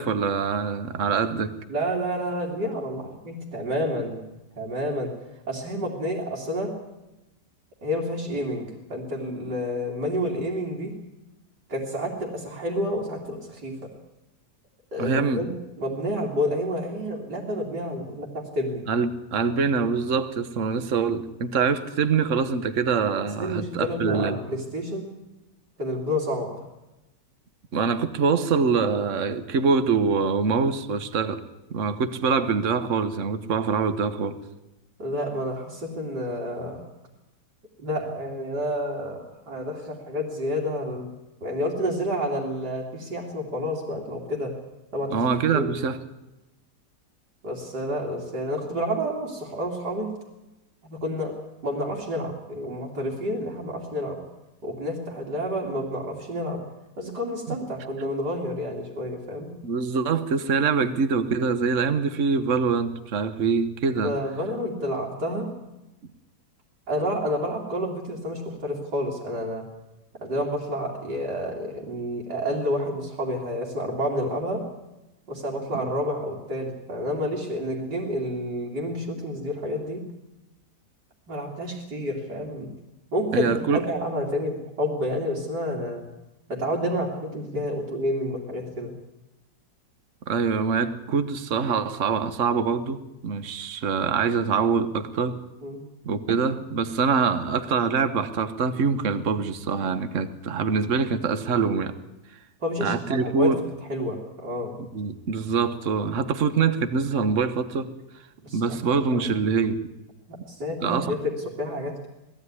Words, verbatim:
ولا على قدك؟ لا لا لا لا، دي على ناحيتي تماما تماما. اصل هي مبنيه اصلا، هي ما فيهاش ايمنج، فانت ال- المانيوال ايمنج دي كانت ساعات تبقى حلوه وساعات تبقى سخيفه. هي م- مبنيه على البود، هي هي لعبه مبنيه على انك تعرف تبني. على على البنا بالظبط، لسه أنا لسه أقول لك. أنت عرفت تبني خلاص، أنت كده بس هي المشكله هتقفل بقى على اللعبة. البلاي ستيشن كان البنى صعب. أنا كنت بوصل آه، كيبورد و- وماوس وأشتغل، ما كنتش بلعب بالدراع خالص يعني، ما كنتش بعرف ألعب بالدراع خالص. لا، ما انا حسيت ان لا يعني انا هدخل حاجات زياده على- يعني قلت انزلها على البي سي احسن وخلاص بقى لو كده، طبعا هو تفشيخ أكيد على البي سي الدنيا. أحسن. بس لا، بس يعني انا كنت بلعبها انا والصح- أنا واصحابي. احنا كنا ما بنعرفش نلعب يعني، ومعترفين ان احنا ما بنعرفش نلعب، وبنفتح اللعبه ما بنعرفش نلعب، بس كنا بنستمتع، كنا بنغير يعني شويه، فاهم. بالظبط، لسه هي لعبة جديدة وكده، زي الأيام دي في فالورانت مش عارف إيه كده. انا فالورانت لعبتها. انا بلعب انا بلعب كول اوف ديوتي، بس انا مش محترف خالص. انا انا أنا دايما بطلع يعني اقل واحد من اصحابي، يعني مثلا اربعه بنلعبها، بس انا بطلع الرابع او التالت، فانا ماليش في ان الجيم الجيمنج شوتنجز دي والحاجات دي، ما لعبتهاش كتير، فاهم. هي ممكن ارجع كل العبها تاني بحب يعني، بس انا انا بتعود دايما على الحاجات اللي فيها اوتو ايمنج والحاجات كده. أيوة، ما هي الكود الصراحة صعبة صعبة برضه، مش عايزة أتعود أكتر مم. وكده. بس أنا أكتر لعبة احترفتها فيهم كانت بابجي الصراحة، يعني كانت بالنسبة لي كانت أسهلهم يعني. فمش على عشان التليفون. الجوائز كانت حلوه اه. بالظبط آه. حتى فورتنايت كانت نزلت على الموبايل فترة، بس بس برضه مش اللي هي. بس هي لا فيها أصعب. جرافيكس وفيها حاجات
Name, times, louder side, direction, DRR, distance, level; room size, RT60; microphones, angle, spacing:
voice 1, 0.0-1.5 15.0-15.4 18.9-24.4 27.7-31.4 31.7-34.4 45.1-46.0 57.5-57.6 59.6-64.1 75.8-75.9 83.3-83.8 90.3-95.4 96.0-101.9 102.8-103.6 104.9-107.9 108.5-109.8 110.8-111.1, right 5 dB, 50° right, 11 dB, 1.4 m, -24 dB
voice 2, 1.7-4.2 4.5-5.1 5.5-6.7 7.8-11.0 11.7-13.8 14.9-18.9 23.4-25.1 25.8-26.6 35.0-36.8 37.8-41.1 41.4-44.6 44.9-45.2 45.5-45.7 47.4-50.1 50.8-51.3 51.6-54.2 54.6-56.6 57.0-59.5 64.0-65.5 66.9-69.7 70.1-74.6 75.3-80.1 81.3-82.7 83.1-86.0 86.5-88.9 95.6-95.9 102.6-103.5 103.9-104.7 108.4-109.3 110.3-112.1, equal, 75° right, -4 dB, 3.6 m, -29 dB
20.0 x 15.5 x 9.7 m, 0.99 s
omnidirectional pair, 1.9 m